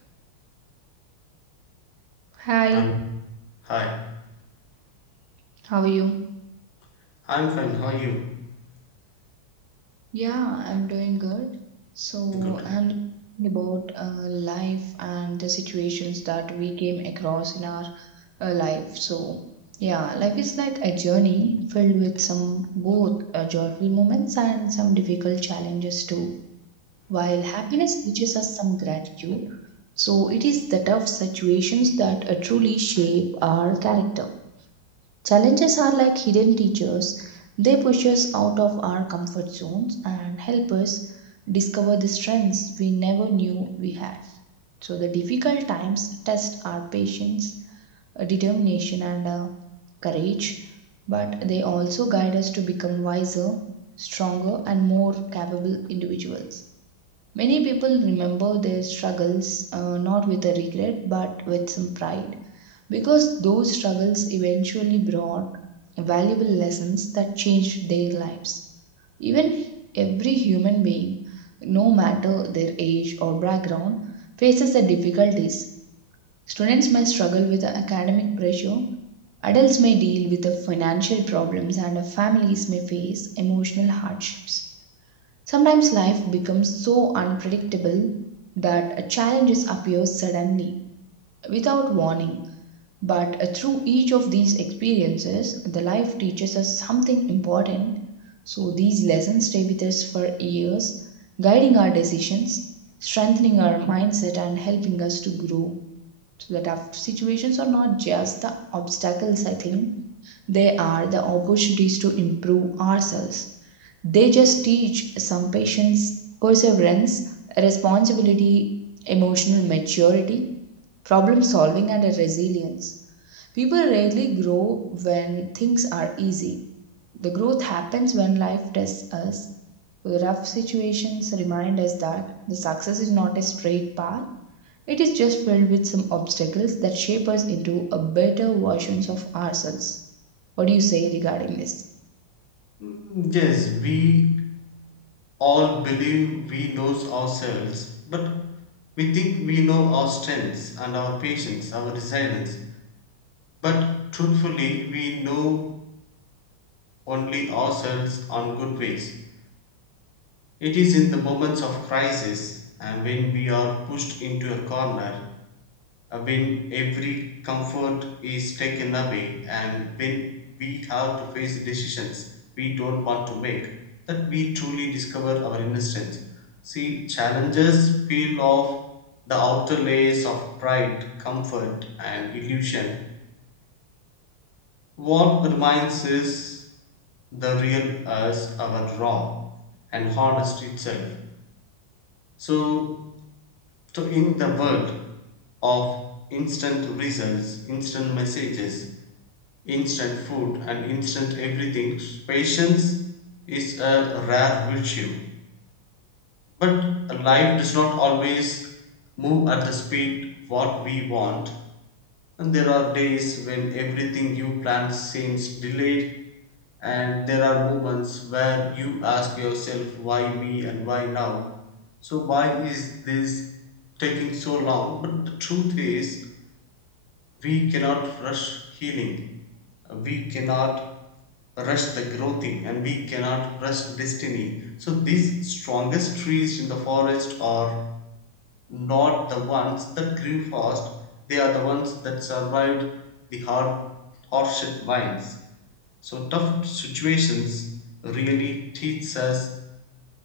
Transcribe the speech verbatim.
Hi, Um, Hi, how are you? I'm fine. How are you? Yeah, I'm doing good. So, Good. I'm thinking about uh, life and the situations that we came across in our uh, life. So, yeah, life is like a journey filled with some both uh, joyful moments and some difficult challenges too. While happiness teaches us some gratitude, so it is the tough situations that uh, truly shape our character. Challenges are like hidden teachers. They push us out of our comfort zones and help us discover the strengths we never knew we had. So, the difficult times test our patience, uh, determination, and uh, courage, but they also guide us to become wiser, stronger, and more capable individuals. Many people remember their struggles uh, not with a regret but with some pride because those struggles eventually brought valuable lessons that changed their lives. Even every human being, no matter their age or background, faces the difficulties. Students may struggle with the academic pressure, adults may deal with the financial problems, and families may face emotional hardships. Sometimes life becomes so unpredictable that challenges appear suddenly without warning. But through each of these experiences, the life teaches us something important. So these lessons stay with us for years, guiding our decisions, strengthening our mindset, and helping us to grow. So the tough situations are not just the obstacles, I think. They are the opportunities to improve ourselves. They just teach some patience, perseverance, responsibility, emotional maturity, problem solving, and a resilience. People rarely grow when things are easy. The growth happens when life tests us. The rough situations remind us that the success is not a straight path. It is just filled with some obstacles that shape us into a better versions of ourselves. What do you say regarding this? Yes, we all believe we know ourselves, but we think we know our strengths and our patience, our resilience. But truthfully, we know only ourselves on good ways. It is in the moments of crisis and when we are pushed into a corner, uh, when every comfort is taken away, and when we have to face decisions we don't want to make, that we truly discover our inner strength. See, challenges peel off the outer layers of pride, comfort, and illusion. What remains is the real us, our raw and honest itself. So, so in the world of instant results, instant messages, instant food, and instant everything, patience is a rare virtue. But life does not always move at the speed what we want, and there are days when everything you plan seems delayed, and there are moments where you ask yourself, why me and why now? So, why is this taking so long? But the truth is, we cannot rush healing, we cannot rush the growing, and we cannot rush destiny. So, these strongest trees in the forest are not the ones that grew fast, they are the ones that survived the hard hardship winds. So tough situations really teach us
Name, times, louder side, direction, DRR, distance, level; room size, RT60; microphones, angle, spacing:
voice 1, 2.4-2.9 5.6-6.3 10.1-11.5 12.0-12.9 13.4-18.1 18.4-19.4 19.8-26.3 27.1-29.5 30.0-34.3 35.2-37.3 37.6-41.0 41.5-44.2 44.9-47.5 48.2-49.5 50.0-50.6 51.1-53.6 54.0-56.6 57.3-62.3 62.9-65.5 66.0-68.6 69.2-69.7 69.9-71.1 71.6-74.0 74.4-75.6 76.5-78.9 79.4-84.7 85.5-88.1 88.6-90.7 91.4-92.4 93.0-98.0 98.5-100.9 101.4-102.6 103.0-105.8 106.5-109.9 110.3-113.5 114.0-116.1 116.4-117.3 117.5-118.7 119.1-120.5 121.1-122.9 123.3-126.6 127.2-129.4 130.0-134.3 134.9-140.0 140.6-141.8, right 6 dB, 80° right, 7 dB, 1.4 m, -22 dB
voice 2, 3.7-4.0 7.3-8.3 12.3-12.7 142.8-144.6 145.4-148.5 149.0-152.6 153.6-155.8 157.1-159.2 160.6-165.3 166.1-172.2 172.6-173.7 174.1-176.2 176.6-178.8 179.3-183.0 185.0-186.6 187.3-189.4 189.9-191.2 192.4-193.1 193.9-195.0 195.6-196.1 196.3-198.9 199.6-203.0 203.5-205.2 206.6-208.7 209.2-211.6 212.4-216.1 216.8-221.5 222.0-223.4 224.0-226.2 227.4-229.2 229.9-230.9 231.6-237.8 238.7-240.9 241.3-242.9 243.3-243.9 244.3-245.3 246.0-247.7 248.0-249.5, left 5 dB, 70° left, 4 dB, 1.5 m, -24 dB
7.0 x 4.2 x 5.4 m, 0.88 s
omnidirectional pair, 2.3 m